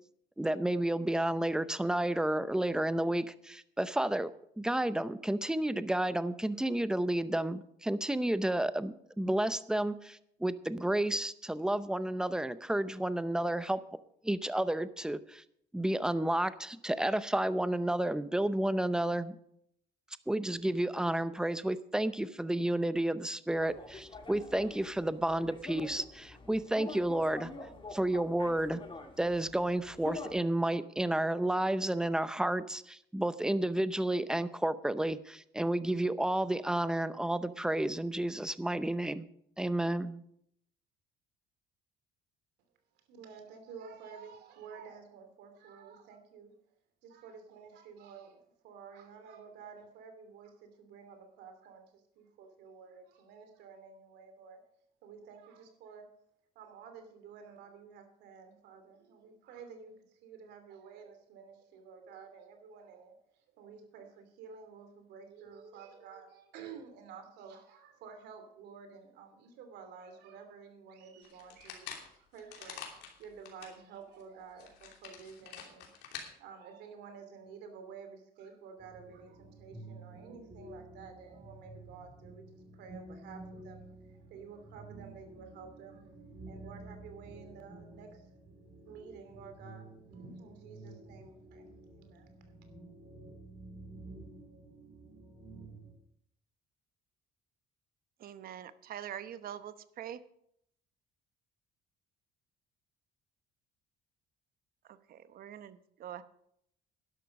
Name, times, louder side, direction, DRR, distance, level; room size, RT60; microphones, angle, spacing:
voice 1, 0.4-4.3 4.6-13.8 14.2-15.4 15.7-19.4 20.3-27.5 27.9-28.8 29.2-39.3 39.6-40.2, right 1 dB, 5° right, 14 dB, 0.7 m, -31 dB
sound 1, 23.5-30.4, left 3 dB, 30° left, 1.7 m, -46 dB
voice 2, 43.1-46.5 47.0-54.6 55.0-56.1 56.5-76.1 76.4-86.1 86.5-88.3 88.8-92.3, right 6 dB, 85° right, 7 dB, 3.0 m, -51 dB
sound 2, 71.2-73.7 74.2-74.3 74.6-76.3, left 7 dB, 85° left, 2.9 m, -47 dB
sound 3, 78.8-95.9, right 2 dB, 25° right, 5.5 m, -51 dB
voice 3, 98.2-100.2 104.9-106.2, right 10 dB, 60° right, 12 dB, 1.0 m, -44 dB
11.5 x 11.0 x 5.3 m, 0.72 s
cardioid pair, 110°, 17 cm